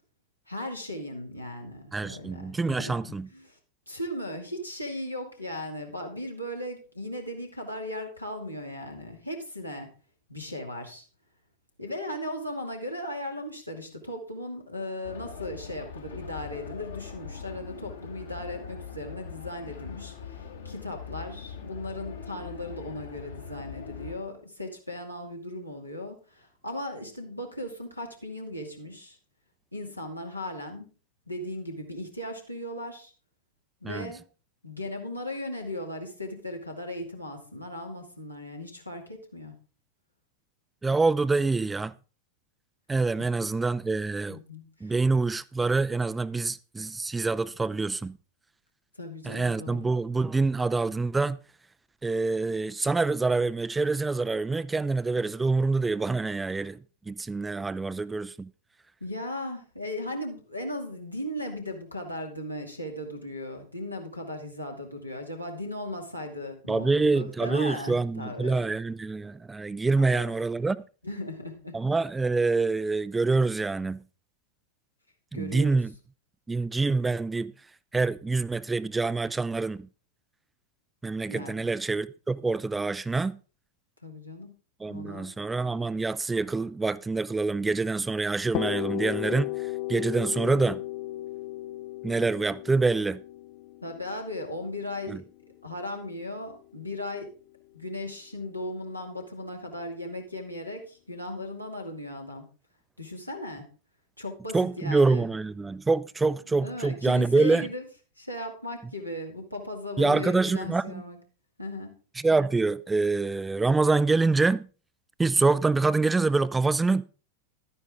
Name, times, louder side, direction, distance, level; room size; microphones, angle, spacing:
voice 1, 0.5-3.6 3.9-9.9 10.3-11.0 11.8-29.2 29.7-30.9 31.3-33.1 33.8-34.2 34.6-39.5 43.2-43.5 44.3-44.9 49.0-49.9 59.0-68.6 70.0-70.3 71.0-71.7 75.3-75.8 81.2-81.6 84.0-84.5 84.9-85.3 93.8-95.2 95.6-97.3 97.7-102.4 103.0-103.7 104.2-105.3 106.2-107.8 108.2-111.2 111.6-111.9, left 1 dB, 90° left, 2.3 m, -37 dB
voice 2, 1.9-3.3 33.8-34.1 40.8-41.9 42.9-44.4 44.8-48.1 49.2-51.4 52.0-56.8 57.1-58.5 66.7-70.8 71.7-74.0 75.3-75.9 76.5-77.5 77.9-79.9 81.0-83.3 84.8-89.5 89.9-90.8 92.0-93.2 95.1-95.2 104.5-107.7 110.0-111.0 112.2-114.7 115.2-117.0, right 3 dB, 10° right, 0.4 m, -26 dB
sound 1, 15.0-24.1, left 7 dB, 70° left, 2.5 m, -41 dB
sound 2, 88.5-96.3, left 18 dB, 45° left, 0.5 m, -35 dB
12.0 x 9.6 x 3.7 m
figure-of-eight pair, 90°, 0 cm